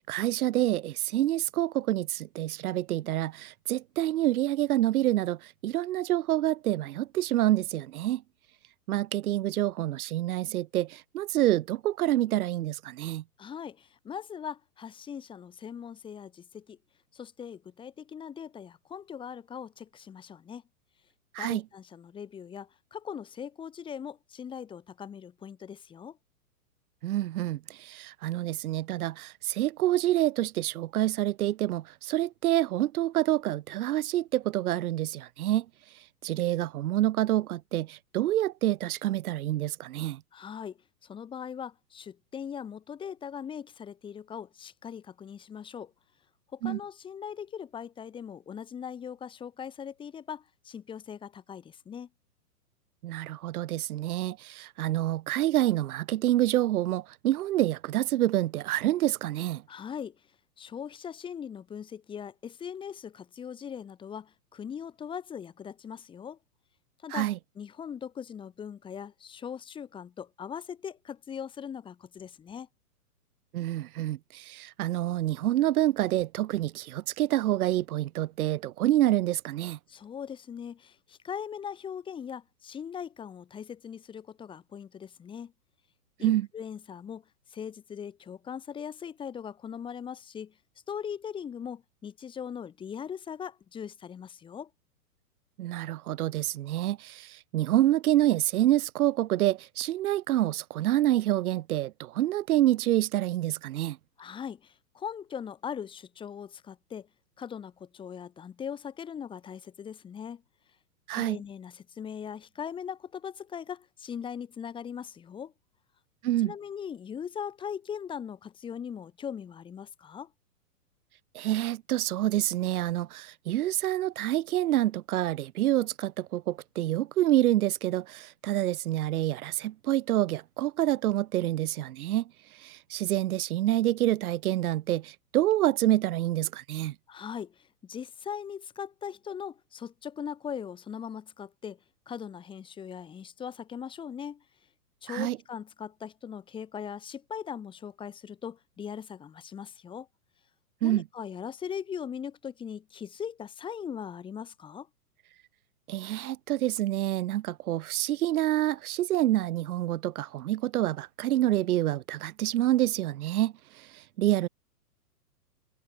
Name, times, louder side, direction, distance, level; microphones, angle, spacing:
voice 1, 0.0-8.2 8.9-13.2 21.3-21.6 27.0-35.7 36.2-40.2 46.6-46.8 53.0-59.6 67.1-67.4 73.5-79.8 86.2-86.5 95.6-104.0 111.1-111.4 116.2-116.5 121.3-132.3 132.6-136.9 145.1-145.4 150.8-151.0 155.9-164.5, right 14 dB, 65° right, 0.7 m, -27 dB
voice 2, 13.4-16.8 17.1-20.6 21.4-26.2 40.3-45.9 46.5-52.1 59.7-60.2 60.6-66.4 67.0-67.3 67.6-72.7 79.9-85.5 86.2-87.2 87.5-90.5 90.9-94.7 104.2-107.1 107.4-110.4 111.1-115.5 116.4-120.3 137.1-137.5 137.8-141.8 142.1-144.4 145.0-150.1 150.8-154.9, left 8 dB, 10° left, 1.5 m, -40 dB
hypercardioid pair, 150°, 47 cm